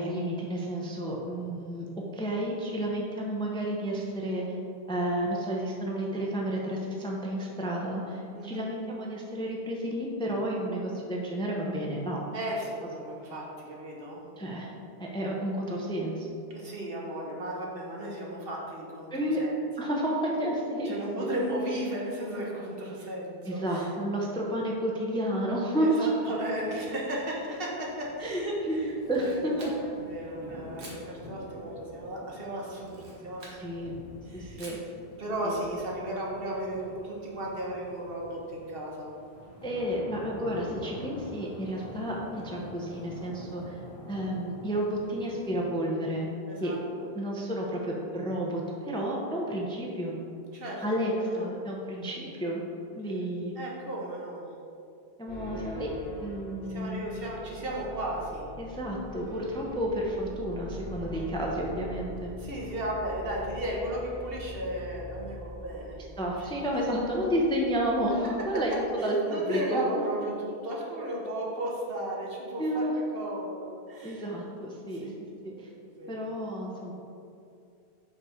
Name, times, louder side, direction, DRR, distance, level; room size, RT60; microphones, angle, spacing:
voice 1, 0.0-1.9 2.1-4.6 4.9-12.3 13.1-13.2 14.4-14.7 15.0-16.4 19.1-19.4 19.8-21.3 23.5-26.3 28.2-29.7 33.6-34.0 34.3-34.8 35.4-35.8 39.6-43.8 44.1-46.3 46.6-46.7 47.1-50.1 50.8-52.6 52.9-53.5 55.2-55.9 56.2-57.1 58.6-62.3 66.0-69.8 72.6-73.0 74.0-75.1 75.4-75.7 76.1-76.9, right 1 dB, 5° left, -2 dB, 0.5 m, -31 dB
voice 2, 8.3-8.7 12.3-14.2 16.5-19.6 20.8-23.9 25.8-28.9 29.2-33.8 34.3-34.7 35.2-39.1 46.5-46.8 50.5-51.5 53.6-54.5 56.7-58.5 62.4-66.0 66.4-66.5 68.4-68.6 69.0-72.9 73.1-74.2 74.9-75.1 75.8-76.2, right 1 dB, 60° right, -3 dB, 1.3 m, -35 dB
sound 1, 26.0-45.5, left 1 dB, 30° left, 1.2 m, -47 dB
Camera, 28.9-30.1 30.8-31.1 32.8-33.6 34.6-34.9, right 2 dB, 75° right, 1.5 m, -48 dB
sound 2, 55.3-69.0, left 1 dB, 60° left, 1.7 m, -44 dB
5.2 x 5.1 x 4.4 m, 2.5 s
omnidirectional pair, 1.1 m